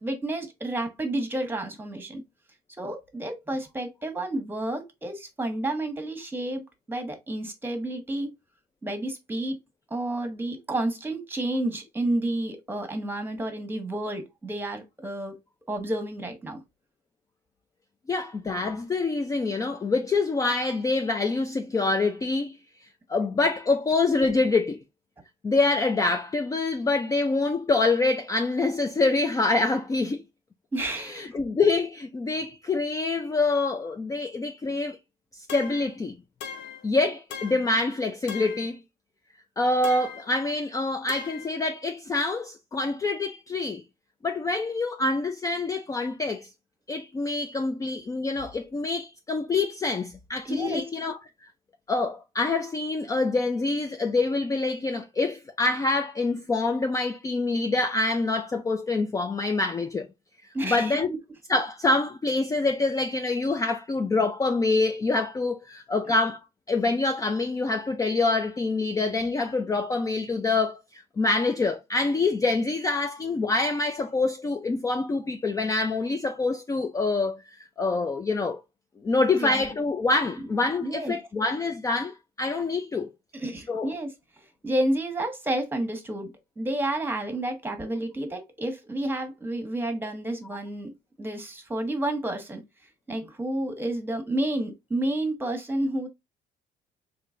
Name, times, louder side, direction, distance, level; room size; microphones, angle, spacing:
voice 1, 0.0-2.2 2.8-8.3 8.8-9.6 9.9-15.4 15.7-16.6 30.7-31.3 50.4-50.8 60.5-60.9 79.4-79.7 80.8-81.2 83.3-84.1 84.6-90.9 91.2-92.6 93.1-96.1, right 1 dB, 10° right, 1.2 m, -30 dB
voice 2, 18.1-22.6 23.1-24.8 25.4-30.2 30.9-35.0 35.3-36.2 36.8-38.8 39.6-43.8 44.2-46.5 46.9-51.5 51.9-60.1 60.6-61.1 61.5-78.6 79.0-83.1 83.7-84.0, left 3 dB, 20° left, 0.4 m, -26 dB
sound 1, 35.5-35.9 36.4-36.9 37.3-37.8 38.3-38.7 39.8-40.3 41.1-41.5, left 6 dB, 80° left, 0.8 m, -39 dB
3.8 x 3.2 x 2.4 m
cardioid pair, 110°, 17 cm